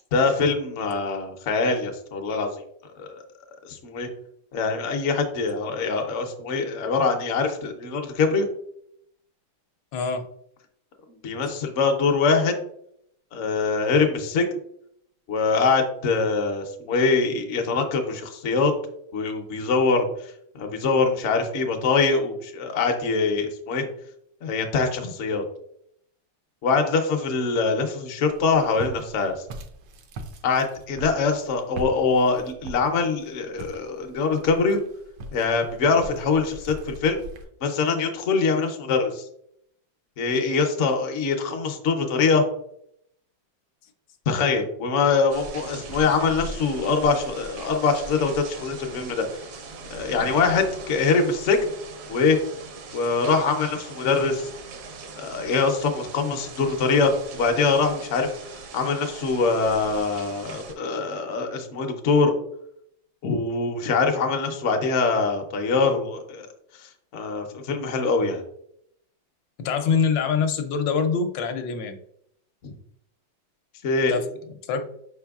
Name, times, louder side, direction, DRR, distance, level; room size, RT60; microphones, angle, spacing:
voice 1, 0.1-2.6 3.0-3.2 3.6-4.1 4.5-8.5 11.1-12.5 13.3-14.6 15.3-18.7 19.1-23.9 24.4-25.4 26.6-29.4 30.4-34.8 35.3-37.2 37.6-39.3 40.2-42.4 44.3-49.2 49.9-51.7 52.1-52.4 52.9-54.5 55.2-58.3 58.7-62.3 63.2-66.5 66.7-68.4 72.6-72.7 73.8-74.1, left 4 dB, 65° left, 4 dB, 0.7 m, -23 dB
voice 2, 9.9-10.2 25.0-25.1 63.2-63.4 69.6-72.0 74.1-74.2 74.6-74.9, left 6 dB, 80° left, 7 dB, 1.2 m, -24 dB
Walk footsteps, 28.3-37.4, right 1 dB, 85° right, 1.3 m, -41 dB
sound 1, 45.3-60.7, right 3 dB, 65° right, 0.9 m, -40 dB
5.3 x 4.3 x 2.3 m, 0.71 s
omnidirectional pair, 2.0 m